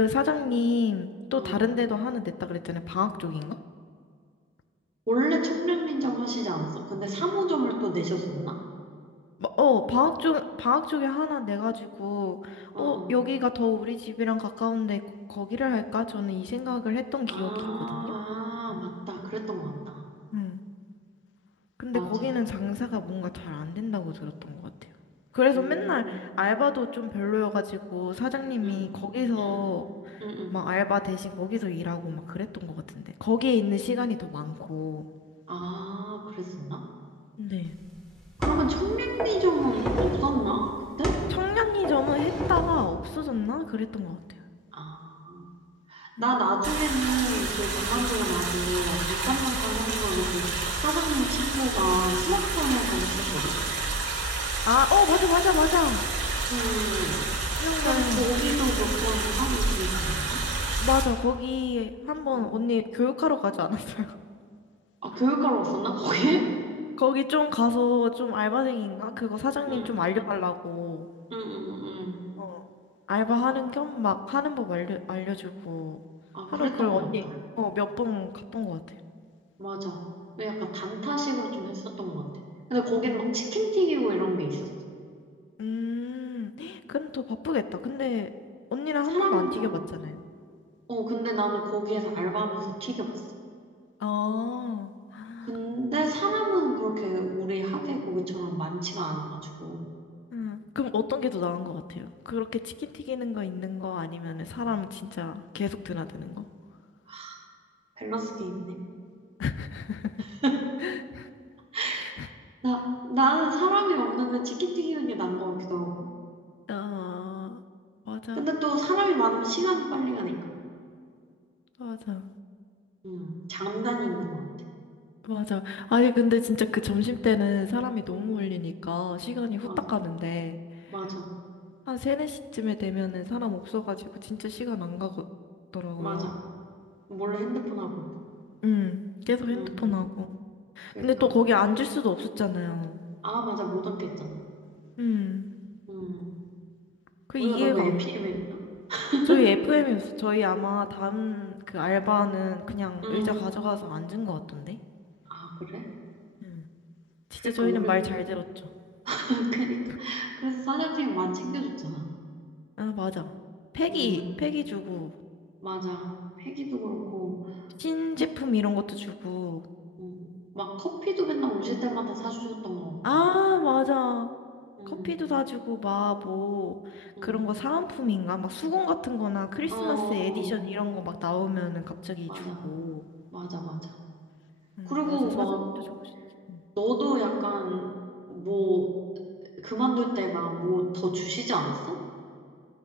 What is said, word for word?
사장님 또 다른 데도 하나 냈다 그랬잖아요. 방학 쪽인가? 원래 청량민정 하시지 않았어? 근데 삼호점을 또 내셨었나? 뭐, 어, 방학 쪽, 방학 쪽에 하나 내가지고, 어, 어, 어. 여기가 더 우리 집이랑 가까운데 거- 거기를 할까? 저는 이 생각을 했던 기억이 있거든요. 아, 맞다. 그랬던 것 같다. 음. 근데 맞아. 거기는 장사가 뭔가 잘 안 된다고 들었던 것 같아요. 그래서 맨날 음, 알바도 좀 별로여가지고 사장님이 음, 거기서 음, 막 음. 알바 대신 거기서 일하고 막 그랬던 것 같은데. 거기에 있는 시간이 더 많고. 아, 그랬었나? 네. 그러면 청량리점은 없었나? 그때? 청량리점은 했다가 없어졌나? 그랬던 것 같아요. 아, 나 나중에는 그 그만두고 나서 밑단만큼 하는 걸로 그 사장님 친구가 스마트폰을 다녔었거든. 아, 어, 맞아, 맞아, 맞아. 음, 그래서 기억나요. 거기서 몇 번 하고 있지 않았어? 맞아, 거기 한번 언니 교육하러 가지 않았어요? 아, 교육하러 왔었나? 거기? 거기 좀 가서 좀 알바생인가? 그거 사장님 좀 응, 알려달라고. 응, 응, 응. 어, 알바하는 겸 막 하는 법 알려, 알려주고. 아, 하러 그 그랬던 것 같다. 언니, 어, 몇 번 갔던 것 같아요. 맞아. 왜 약간 단타식으로 좀 했었던 것 같아. 근데 거긴 막 치킨 튀기고 이런 게 있었어. 음, 그럼 더 바쁘겠다. 근데 언니는 한 번도 안 사람, 튀겨봤잖아요. 어, 근데 나는 거기에서 알바하면서 튀겨봤어. 아, 근데 사람은 그렇게 우리 하계 거기처럼 많지가 않아가지고. 음, 그럼 어떤 게 더 나은 것 같아요? 그렇게 치킨 튀기는 거 있는 거 아니면 사람 진짜 계속 드나드는 거? 밸런스 게임이네. 나, 나는 사람이 없는데 치킨 튀기는 게 나은 것 같기도 하고. 아, 맞아, 근데 또 사람이 많으면 시간이 빨리 가니까. 맞아, 음, 장단이 있는 것 같아. 맞아. 아니, 근데 진짜 그 점심 때는 사람이 너무 몰리니까 시간이 후딱 맞아, 가는데, 맞아, 한 세네 시쯤에 되면은 사람 없어가지고 진짜 시간 안 가더라고요. 맞아. 몰래 핸드폰 하고. 음, 계속 핸드폰 음, 하고. 근데 또 그러니까. 거기 앉을 수도 없었잖아요. 아, 맞아. 못 얻겠잖아. 음, 음, 그 뭐야, 나 이해가 왜 안 가. 에이피엠에 있나? 저희 에프엠이었어. 저희 아마 다음 그 알바는 그냥 의자 음, 가져가서 앉은 것 같던데. 아, 그래? 음. 진짜 그러니까 저희는 말 잘 우리는, 들었죠. 그러니까. 그래서 사장님이 많이 챙겨줬잖아. 아, 맞아. 폐기, 폐기 음, 주고, 맞아. 패기도 그렇고, 신제품 이런 것도 주고. 음, 막 커피도 맨날 오실 때마다 사주셨던 것 같고. 아, 맞아. 커피도 음, 사주고, 막, 뭐, 그런 거 음, 사은품인가? 막 수건 같은 거나 어, 크리스마스 에디션 어, 이런 거 막 나오면은 갑자기 맞아. 주고. 맞아, 맞아. 음, 맞아. 그리고 사장님도 막, 좋으시지. 너도 약간, 뭐, 그만둘 때 막 뭐 더 주시지 않았어?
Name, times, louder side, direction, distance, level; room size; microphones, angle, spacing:
voice 1, 0.0-3.6 9.4-15.0 15.3-17.5 17.9-18.1 18.7-18.8 20.3-20.6 21.8-24.7 25.3-30.2 30.5-35.1 37.4-37.7 41.3-44.2 46.2-46.3 54.7-56.0 57.6-58.3 60.8-64.1 67.0-71.1 72.4-72.6 73.1-76.0 76.5-77.2 77.6-78.8 83.1-83.2 85.6-88.3 88.7-90.2 94.0-95.5 100.3-106.5 109.4-110.1 110.8-111.3 111.9-112.3 116.7-117.6 118.1-118.5 121.8-122.2 125.2-130.6 131.9-135.1 135.7-136.3 138.6-139.0 139.3-140.3 140.8-143.0 145.0-145.4 147.3-148.1 149.3-154.8 156.4-156.7 157.3-158.7 162.8-163.3 163.7-165.1 167.8-169.6 173.0-174.3 174.9-183.0 184.8-185.5 186.5-186.6, left 6 dB, 80° left, 0.3 m, -28 dB
voice 2, 5.1-8.6 12.7-13.1 17.3-20.0 21.9-22.3 25.5-26.1 28.6-28.8 29.4-29.6 30.2-30.5 35.5-36.8 38.4-40.7 41.0-41.2 44.7-45.5 45.9-53.6 56.5-57.2 57.8-60.4 62.3-62.5 65.0-66.5 69.7-69.9 71.3-72.2 76.3-77.4 79.6-80.0 80.4-82.3 82.7-84.7 89.1-89.9 90.9-93.2 95.4-99.9 107.1-107.4 108.0-108.8 110.2-110.6 111.7-112.1 112.6-116.1 118.3-120.5 123.0-124.5 128.1-128.3 129.6-129.8 130.9-131.3 136.0-136.3 137.1-138.1 139.5-139.9 140.9-141.3 143.2-144.4 145.9-146.3 147.4-148.6 148.9-149.4 153.0-153.4 155.3-155.8 157.4-158.1 159.1-162.1 163.9-164.3 165.6-166.1 166.4-167.4 168.2-168.3 170.0-170.3 170.5-173.0 174.8-175.1 177.2-177.4 179.7-180.5 182.3-182.6 183.3-183.9 184.9-185.6 186.8-187.9 188.3-188.9 189.6-192.0, right 1 dB, 35° right, 1.0 m, -29 dB
sound 1, 37.7-37.8 38.4-38.8 39.2-40.3 41.0-41.3 41.8-42.8, equal, 5° left, 1.2 m, -29 dB
sound 2, 46.6-61.0, right 3 dB, 85° right, 1.4 m, -29 dB
14.0 x 9.8 x 2.4 m
head